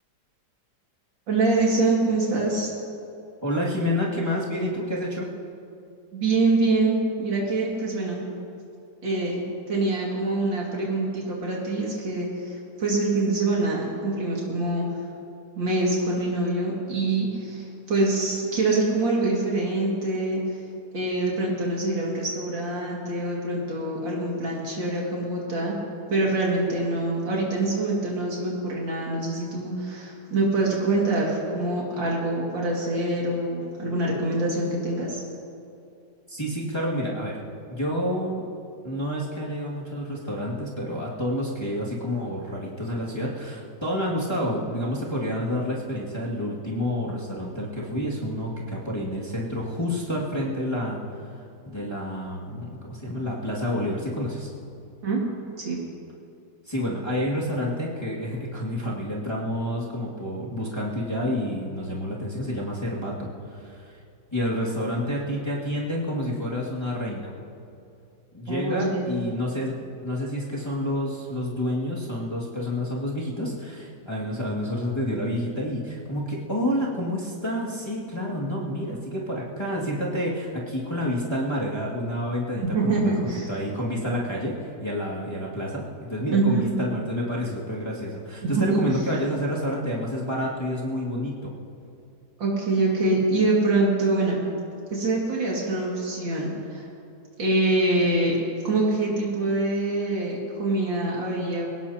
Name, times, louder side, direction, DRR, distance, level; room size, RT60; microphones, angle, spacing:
voice 1, 1.3-2.7 6.1-8.2 9.0-9.4 9.7-14.9 15.6-20.4 20.9-25.8 26.1-35.2 55.0-55.2 55.6-55.8 68.5-69.1 82.6-83.5 86.3-86.7 88.4-88.8 92.4-94.4 94.9-96.9 97.4-98.4 98.6-101.7, right 2 dB, 85° right, -4 dB, 3.0 m, -25 dB
voice 2, 3.4-5.3 36.3-37.4 37.7-38.4 38.8-51.0 51.6-54.5 56.7-63.9 64.3-67.3 68.3-91.5, equal, 15° left, -6 dB, 2.1 m, -29 dB
23.0 x 18.0 x 2.9 m, 2.5 s
omnidirectional pair, 2.0 m